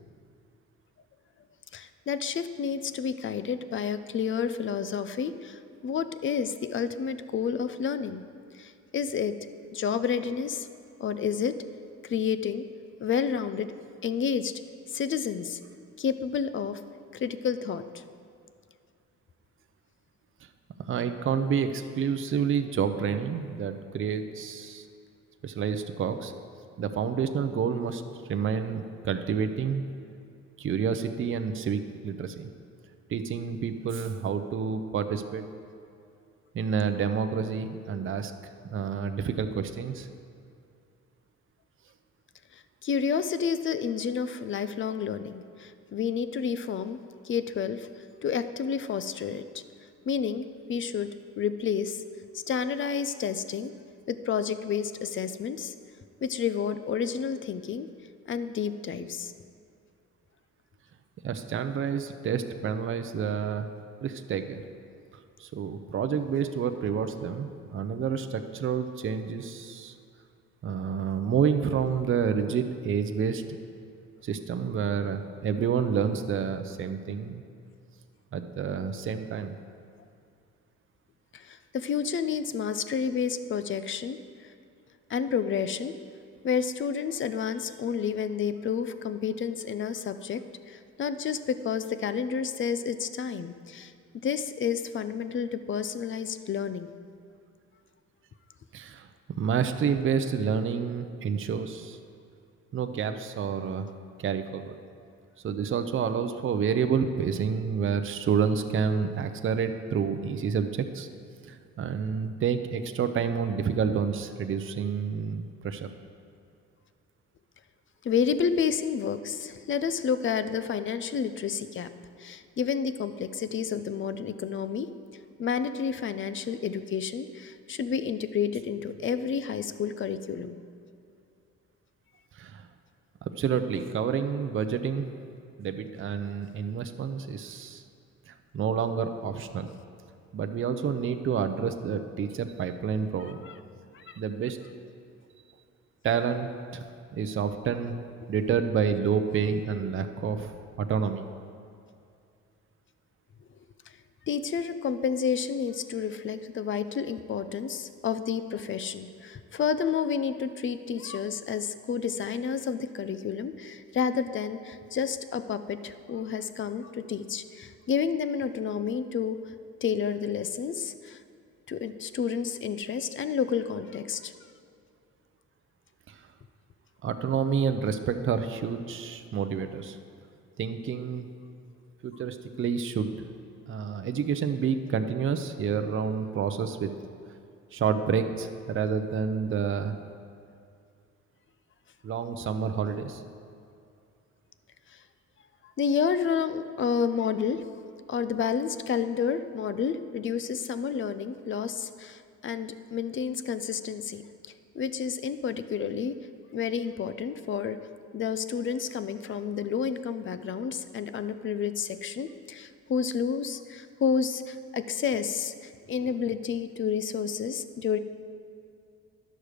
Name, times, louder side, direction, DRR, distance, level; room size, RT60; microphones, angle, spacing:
voice 1, 1.7-8.2 8.5-9.3 9.7-10.7 11.0-11.5 12.0-12.6 13.0-13.7 14.0-14.5 14.9-15.6 16.0-16.8 17.1-18.0 42.5-47.0 47.2-47.9 48.2-49.6 50.1-51.1 51.4-52.0 52.3-53.7 54.1-55.7 56.2-57.9 58.3-59.3 81.3-84.2 85.1-85.9 86.4-90.4 90.7-93.9 94.2-96.9 118.0-121.9 122.2-124.9 125.4-130.6 143.4-143.5 143.9-144.2 154.3-169.4 169.8-171.2 171.7-174.3 195.8-197.6 198.1-204.2 204.7-206.1 206.5-207.8 208.1-218.0, left 7 dB, 40° left, 12 dB, 0.5 m, -30 dB
voice 2, 20.9-24.9 25.4-26.3 26.8-28.0 28.3-29.8 30.6-32.5 33.1-35.5 36.5-38.3 38.7-40.1 61.2-63.7 64.0-64.6 65.4-69.9 70.6-73.4 74.2-77.4 78.3-79.6 98.7-99.1 99.4-102.0 102.7-103.9 104.2-104.8 105.4-111.1 111.5-115.9 132.3-132.7 133.2-135.1 135.6-137.8 138.3-139.7 140.3-143.4 144.2-144.6 146.0-146.8 147.1-150.5 150.8-151.2 176.1-176.2 177.0-180.0 180.6-181.3 182.0-183.1 183.7-186.9 187.7-190.0 192.0-193.2, right 7 dB, 45° right, 8 dB, 0.6 m, -29 dB
10.5 x 6.4 x 5.0 m, 2.4 s
cardioid pair, 90°, 30 cm